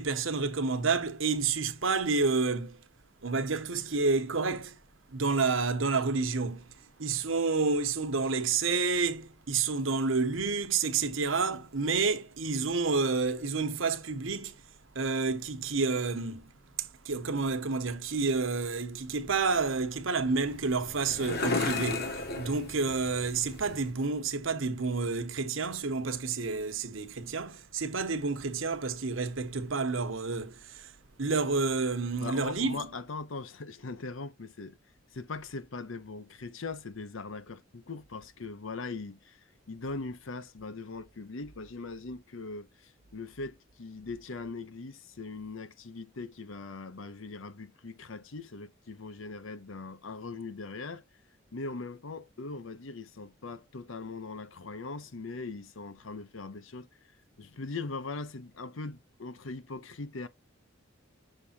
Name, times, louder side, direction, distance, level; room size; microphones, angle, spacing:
voice 1, 0.0-2.8 3.2-4.8 5.1-6.6 7.0-14.5 14.9-16.5 16.8-30.9 31.2-32.8, right 4 dB, 75° right, 1.1 m, -29 dB
sound 1, 20.3-23.9, left 3 dB, 50° left, 1.5 m, -35 dB
voice 2, 32.2-34.8 35.1-51.0 51.5-60.3, left 3 dB, 75° left, 0.8 m, -40 dB
6.9 x 3.4 x 4.4 m
head